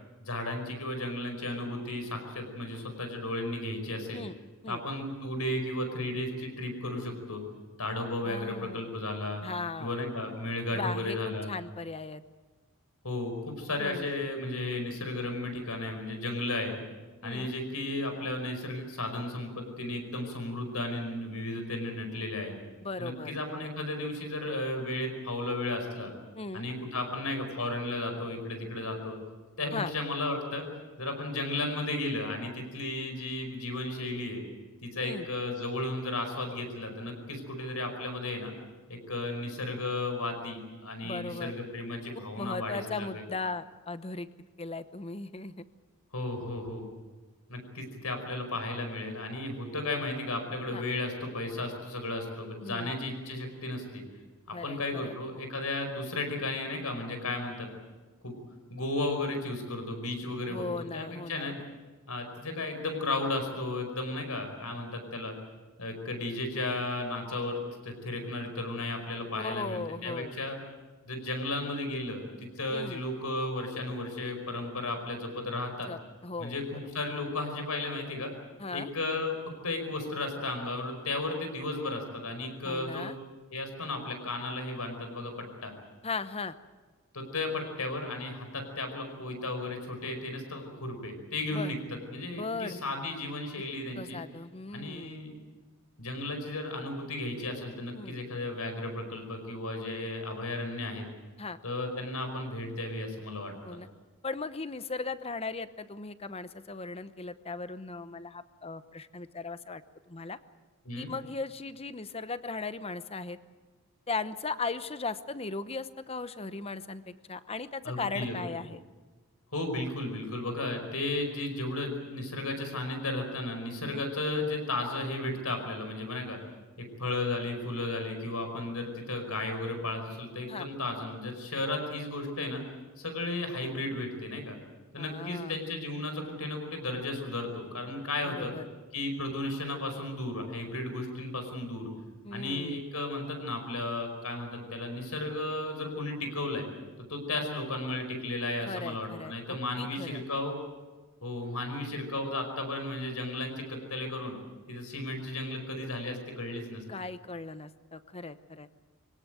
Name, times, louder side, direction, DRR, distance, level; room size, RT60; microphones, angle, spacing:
voice 1, 0.2-4.2 4.7-7.4 7.8-9.4 9.8-11.5 13.0-16.8 17.2-22.6 23.0-26.1 26.5-29.2 29.6-30.7 31.0-34.4 34.8-38.5 38.9-43.2 46.1-46.9 47.5-54.0 54.5-57.7 58.2-58.4 58.7-60.6 60.9-61.6 62.1-65.3 65.8-70.6 71.1-75.9 76.4-78.3 78.7-79.4 79.6-83.1 83.5-85.7 87.1-94.2 94.7-95.3 96.0-101.0 101.6-103.8 110.9-111.1 117.8-118.4 119.5-126.4 126.8-132.6 133.0-134.6 134.9-138.5 138.9-141.9 142.3-146.6 147.1-150.6 151.2-154.4 154.7-156.8, left 2 dB, 85° left, 6 dB, 5.2 m, -34 dB
voice 2, 8.2-8.8 9.4-9.9 10.7-12.2 13.8-14.1 17.2-17.5 22.8-23.3 26.4-26.7 29.7-29.9 35.0-35.3 41.0-41.5 42.1-44.3 44.6-45.6 50.7-50.8 52.6-52.9 54.5-55.1 60.5-61.7 69.3-70.3 72.7-73.0 75.9-76.6 78.6-78.9 82.6-83.2 86.0-86.5 91.5-91.7 92.3-92.8 93.9-95.2 97.9-98.1 101.4-101.6 103.6-103.9 104.2-109.8 110.1-110.4 111.0-113.4 114.1-118.8 123.9-124.1 130.5-130.7 134.9-135.6 138.2-138.6 142.2-142.8 147.4-147.5 148.6-149.3 149.8-150.2 156.9-158.7, left 3 dB, 25° left, 13 dB, 0.8 m, -37 dB
24.0 x 17.5 x 9.2 m, 1.3 s
head